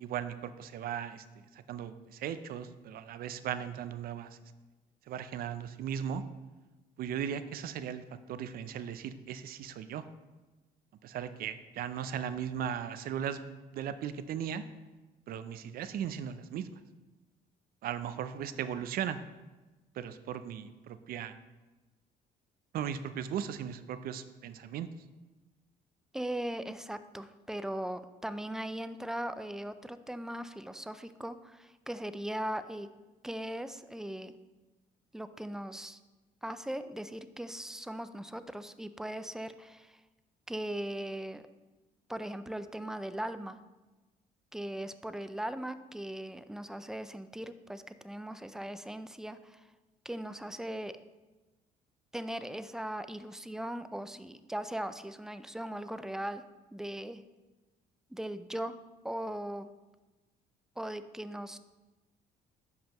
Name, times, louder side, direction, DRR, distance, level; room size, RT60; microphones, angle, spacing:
voice 1, 0.0-4.4 5.1-6.2 7.0-10.0 11.0-14.6 15.3-16.8 17.8-19.2 19.9-21.4 22.7-24.9, right 9 dB, 60° right, 11 dB, 0.5 m, -37 dB
voice 2, 26.1-32.9 33.2-34.4 35.1-36.0 36.4-40.0 40.5-41.4 42.1-43.6 44.5-49.7 50.1-50.9 52.1-56.4 56.7-57.2 58.1-58.7 59.0-59.7 60.8-61.6, right 1 dB, 5° right, 12 dB, 0.3 m, -39 dB
10.5 x 5.5 x 3.0 m, 1.2 s
cardioid pair, 110°, 17 cm